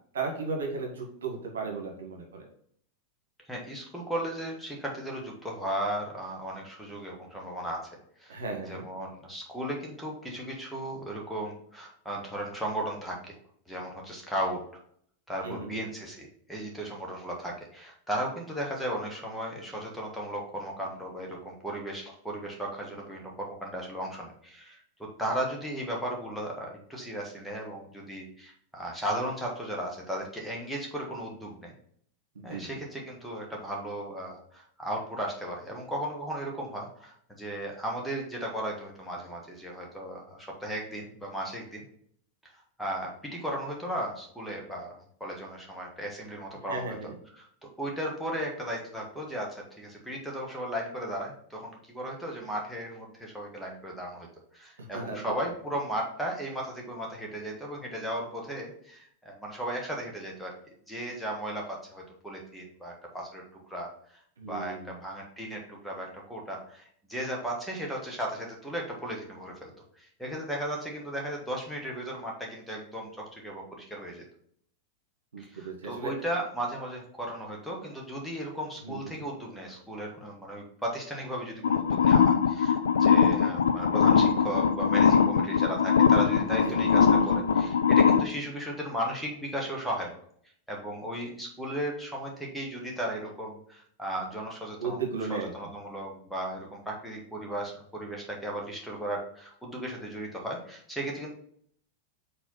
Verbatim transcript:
তারা কিভাবে এখানে যুক্ত হতে পারে বলে আপনি মনে করেন? হ্যাঁ, স্কুল কলেজের শিক্ষার্থীদেরও যুক্ত হওয়ার আ অনেক সুযোগ এবং সম্ভাবনা আছে। হ্যাঁ, হ্যাঁ। যেমন স্কুলে কিন্তু কিছু, কিছু এরকম আ ধরেন সংগঠন থাকে। যেমন হচ্ছে স্কাউট, হুম, তারপর হুম। বিএনসিসি এই জাতীয় সংগঠনগুলা থাকে। তারাও কিন্তু দেখা যায় অনেক সময় সচেতনতামূলক কর্মকাণ্ড বা এরকম পরিবেশ পরিবেশ রক্ষার জন্য বিভিন্ন কর্মকাণ্ডে আসলে অংশ নেয়। তো তারা যদি এই ব্যাপারগুলা আ একটু সিরিয়াসলি নেয় এবং যদি আ সাধারণ ছাত্র যারা আছে তাদেরকে এনগেজ করে কোনো উদ্যোগ নেয়, জি, হ্যাঁ, জি। সেক্ষেত্রে কিন্তু একটা ভালো আ আউটপুট আসতে পারে। এবং কখনো, কখনো এরকম হয় যে আমাদের যেটা করা হইতো হয়তো মাঝে, মাঝে যে হয়তো আ সপ্তাহে এক দিন বা মাসে এক দিন আ পিটি করানো হইতো না স্কুলে বা কলেজে অনেক সময় একটা অ্যাসেম্বলির মতো হ্যাঁ, করানো হ্যাঁ, হইতো। হ্যাঁ। তো ঐটার পরে একটা দায়িত্ব থাকতো যে আচ্ছা ঠিক আছে পিটিতে তখন সবাই লাইন করে দাঁড়ায়। তখন কি করা হইতো যে মাঠের মধ্যে সবাইকে লাইন করে দাঁড়ানো হইতো। এবং আচ্ছা, সবাই আচ্ছা। পুরো মাঠটা এই মাথা থেকে ওই মাথা হেঁটে যাইত এবং হেঁটে যাওয়ার পথে অ্যা মানে সবাই একসাথে হেঁটে যাইত আরকি। যে যা ময়লা পাচ্ছে হয়তো পলিথিন বা একটা পাথরের টুকরা বা হুম। একটা ভাঙা টিনের টুকরা বা একটা কৌটা, যে যা পাচ্ছে সেটা হচ্ছে সাথে, সাথে তুলে একটা পলিথিনে ভরে ফেলত। এক্ষেত্রে দেখা যাচ্ছে কিন্তু দেখা যায় দশ মিনিটের ভেতর মাঠটা কিন্তু একদম চকচকে বা পরিষ্কার হয়ে যেত। বুঝতে পেরেছি। তো আসলে ওইটা মাঝে, মাঝে করানো হইতো। কিন্তু যদি এরকম হুম, স্কুল হুম। থেকে উদ্যোগ নেয়, স্কুলের আ মানে ওই প্রাতিষ্ঠানিকভাবে যদি কোনো উদ্যোগ নেওয়া হয় যে আ মানে প্রধান শিক্ষক বা ম্যানেজিং কমিটির যারা থাকে তারা যদি দায়িত্ব নিয়ে এই কাজটা করে, এটা কিন্তু শিশু-কিশোরদের মানসিক বিকাশেও সহায়ক। এবং ওই স্কুলের সময় থেকেই যদি তারা এরকম আ জনসচেতন উদ্যোগগুলো নেয় আরকি। সচেতনতামূলক বা এরকম প্রাকৃতিক পরিবাস পরিবেশটাকে আবার রিস্টোর করার উদ্যোগের সাথে জড়িত হয়, সেক্ষেত্রে কিন্তু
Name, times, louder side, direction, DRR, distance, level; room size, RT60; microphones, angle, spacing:
voice 1, 0.1-2.5 8.3-8.8 15.4-15.7 32.4-32.7 46.7-47.2 54.8-55.2 64.4-64.9 75.3-76.1 78.8-79.1 86.6-86.7 94.8-95.5, right 4 dB, 65° right, 1 dB, 1.7 m, -35 dB
voice 2, 3.5-7.8 8.2-8.3 8.7-13.3 13.7-14.6 15.3-31.7 32.4-41.8 42.8-44.9 45.2-46.9 47.4-47.5 47.8-54.3 54.5-60.5 60.9-63.4 63.7-63.9 64.5-69.7 70.0-74.2 75.4-90.1 90.7-95.0 95.5-101.3, right 1 dB, ahead, -2 dB, 1.7 m, -36 dB
sound 1, 81.6-88.2, left 6 dB, 70° left, 0.4 m, -21 dB
5.1 x 4.2 x 5.6 m, 0.63 s
figure-of-eight pair, 90°, 0 cm